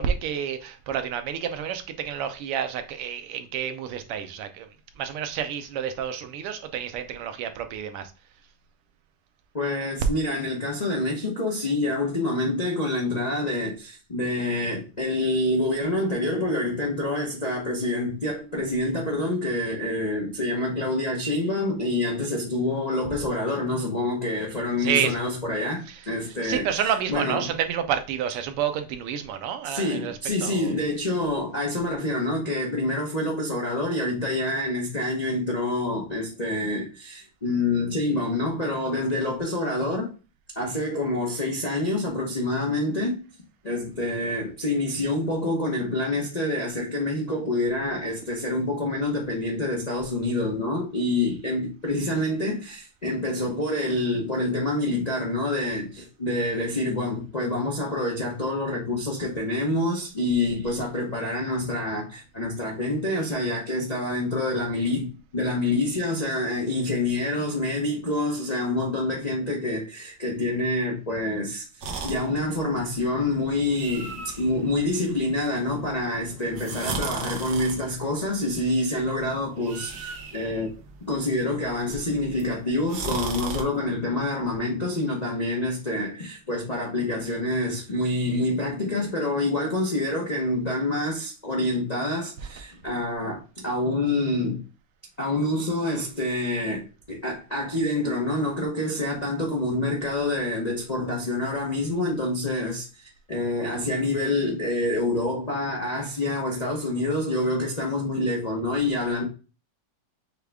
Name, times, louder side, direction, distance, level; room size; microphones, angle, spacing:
voice 1, 0.0-4.7 5.0-8.1 24.8-25.2 25.9-26.1 26.4-30.7, right 8 dB, 90° right, 1.7 m, -29 dB
voice 2, 9.5-26.6 27.1-27.4 29.6-40.1 40.5-43.2 43.6-71.6 72.0-80.7 81.1-94.6 95.2-109.2, left 2 dB, 55° left, 0.4 m, -27 dB
sound 1, 71.8-83.6, right 4 dB, 60° right, 1.4 m, -38 dB
6.4 x 2.3 x 3.3 m
omnidirectional pair, 2.4 m